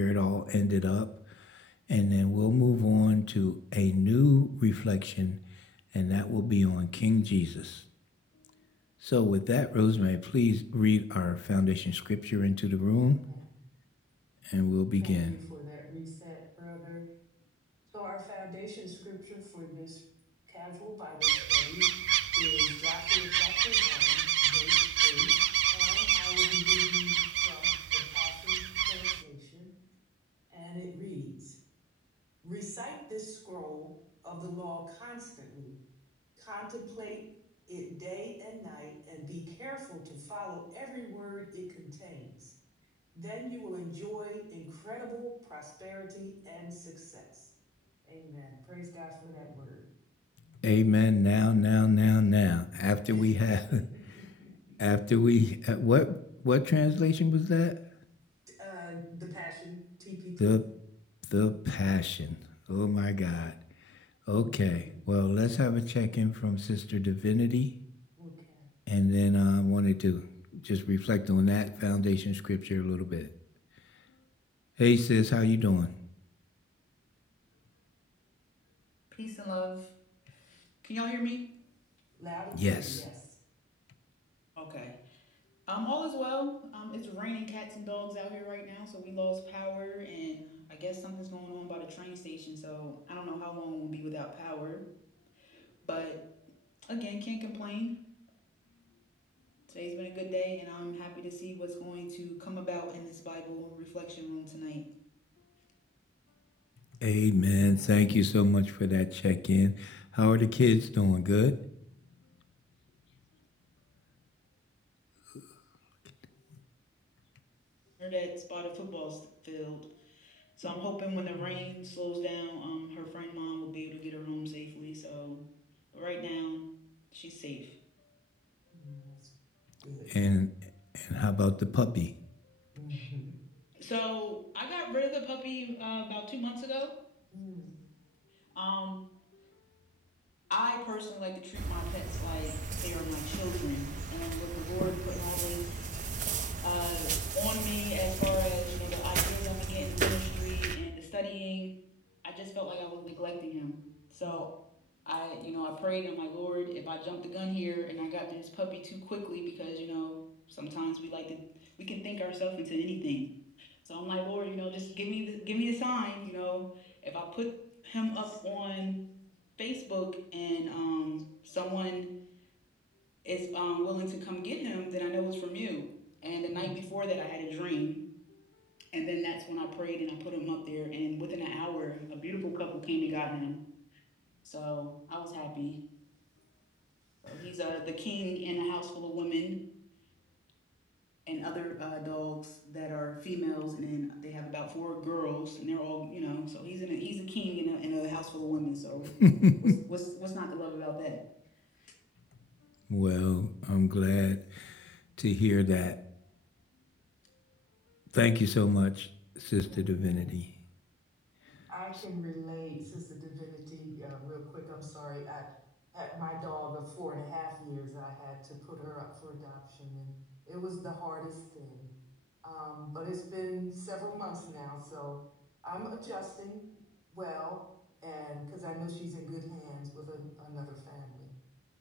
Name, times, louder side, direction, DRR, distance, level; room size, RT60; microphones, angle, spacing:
voice 1, 0.0-5.7 5.9-7.8 9.0-13.2 14.4-15.3 50.6-53.8 54.8-57.7 60.4-60.6 61.3-62.4 62.7-63.5 63.8-64.0 64.3-67.7 68.9-70.3 70.5-73.3 74.8-75.9 82.5-83.0 107.0-111.6 115.3-115.4 130.1-132.1 187.3-187.5 199.2-199.7 202.9-206.0 208.1-209.1 209.4-210.5, left 4 dB, 70° left, 14 dB, 0.4 m, -27 dB
voice 2, 12.9-13.4 15.0-17.0 17.9-20.0 20.5-21.9 22.3-25.3 25.7-29.7 30.5-31.6 32.4-33.9 34.2-35.8 36.4-37.2 37.7-42.5 43.1-47.5 48.0-49.8 53.1-53.2 53.9-54.8 58.6-60.6 61.4-61.9 64.3-64.8 68.2-68.7 82.2-83.1 107.3-108.2 121.2-121.7 128.7-129.2 129.8-130.1 132.7-133.3 137.3-137.8 154.2-154.4 176.5-177.0 209.7-210.3 211.7-215.4 215.9-220.1 220.5-221.9 222.4-225.2 225.6-226.6 227.1-227.6 228.0-231.3, left 1 dB, 20° right, -3 dB, 3.6 m, -43 dB
sound 1, 21.2-29.2, right 13 dB, 75° right, 0.3 m, -28 dB
voice 3, 79.2-79.9 80.3-81.4 84.6-85.2 85.7-94.8 95.4-96.2 96.9-97.9 99.7-104.8 118.0-119.2 119.4-119.8 120.2-125.4 125.9-126.6 127.1-127.7 132.9-133.1 133.7-136.9 138.5-139.0 140.5-146.1 146.6-151.8 152.2-153.8 154.1-154.5 155.1-160.2 160.5-161.4 161.8-163.3 163.6-167.5 167.8-169.0 169.6-172.1 173.2-175.9 176.2-178.0 178.9-183.6 184.4-185.8 187.2-189.6 191.3-199.1 199.9-201.2, left 1 dB, 40° left, 2 dB, 1.7 m, -37 dB
sound 2, 141.5-150.8, right 4 dB, 40° right, 0.7 m, -35 dB
8.8 x 6.3 x 6.4 m, 0.72 s
head